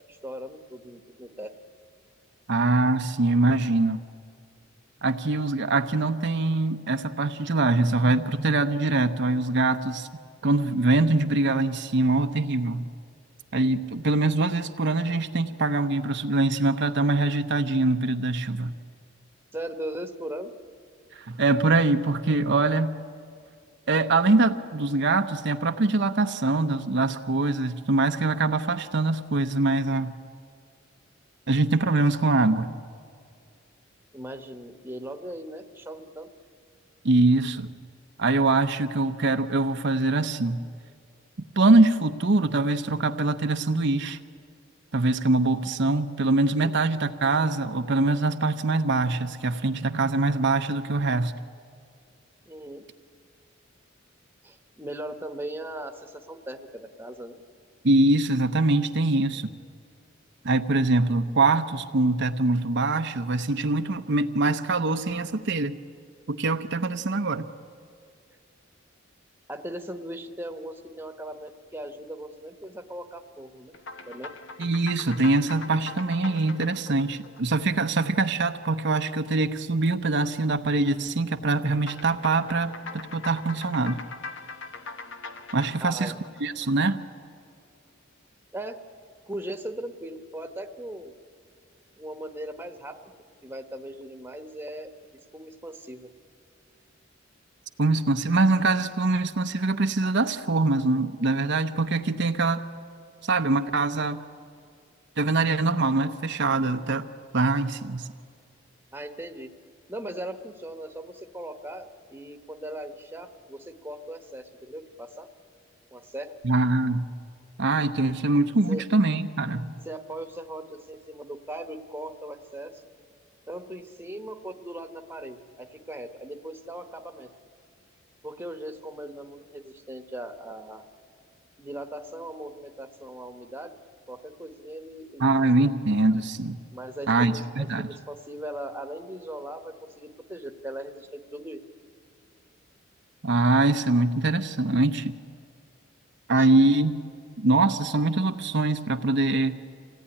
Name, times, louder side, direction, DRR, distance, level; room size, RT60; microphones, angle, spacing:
voice 1, 0.1-1.5 19.5-20.5 34.1-36.3 46.6-47.0 52.4-52.9 54.4-57.4 69.5-73.7 74.1-74.3 85.8-86.2 88.5-88.8 89.3-91.2 92.0-93.1 93.4-94.9 95.3-96.1 108.9-109.5 109.9-115.3 115.9-116.4 118.7-118.8 119.8-122.8 123.5-127.3 128.2-130.8 131.6-133.8 134.1-135.3 135.6-135.7 136.7-141.6 146.4-146.5, right 1 dB, 10° right, 6 dB, 1.2 m, -38 dB
voice 2, 2.5-4.0 5.0-10.1 10.4-12.8 13.5-18.7 21.2-22.9 23.9-30.1 31.5-32.7 37.0-37.7 38.2-40.6 41.6-44.2 44.9-51.3 57.8-59.5 60.4-65.8 66.3-67.5 74.6-84.0 85.5-86.1 86.4-87.0 97.8-102.6 103.3-104.2 105.2-107.1 107.3-108.1 116.4-117.0 117.6-119.7 135.2-136.6 137.1-137.9 143.2-145.1 146.3-147.0 147.4-149.6, right 2 dB, 60° right, 7 dB, 0.8 m, -23 dB
sound 1, 73.7-78.4 81.7-87.1, left 3 dB, 65° left, 1.3 m, -42 dB
26.0 x 17.0 x 9.9 m, 2.3 s
head